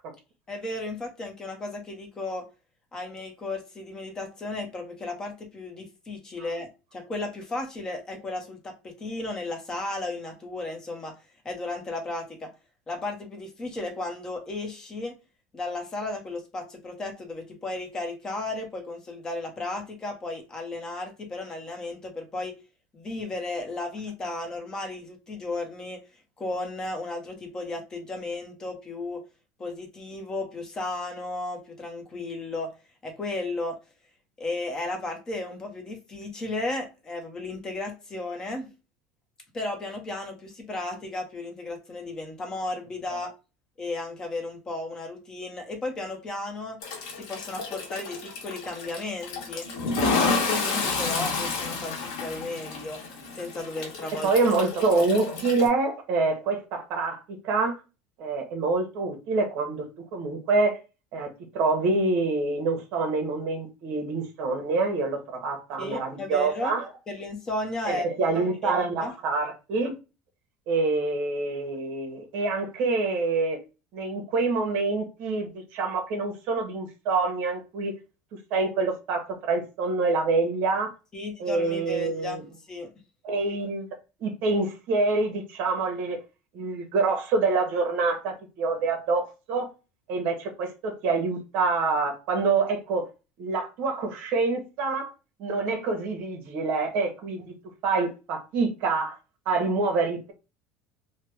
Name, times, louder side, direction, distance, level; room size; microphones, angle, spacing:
voice 1, 0.5-2.5 2.9-11.1 11.4-12.5 12.9-15.2 15.5-22.5 22.9-26.0 26.4-29.2 29.6-32.7 33.0-33.8 34.4-38.7 39.5-43.3 43.8-46.8 47.2-49.7 50.0-53.0 53.4-54.3 65.8-66.8 67.1-68.3 68.6-68.7 69.0-69.2 81.1-82.9, left 2 dB, 20° left, 0.8 m, -34 dB
Toilet flush, 46.8-55.7, left 4 dB, 80° left, 1.1 m, -30 dB
voice 2, 54.2-57.8 58.2-60.8 61.1-66.9 67.8-69.9 70.7-73.6 73.9-77.9 78.5-80.9 81.4-82.4 83.2-83.9 84.2-86.2 86.5-89.7 90.1-93.1 93.4-95.1 95.4-97.5 97.8-99.2 99.5-100.3, right 3 dB, 50° right, 0.9 m, -26 dB
3.3 x 2.1 x 3.2 m
cardioid pair, 155°, 4 cm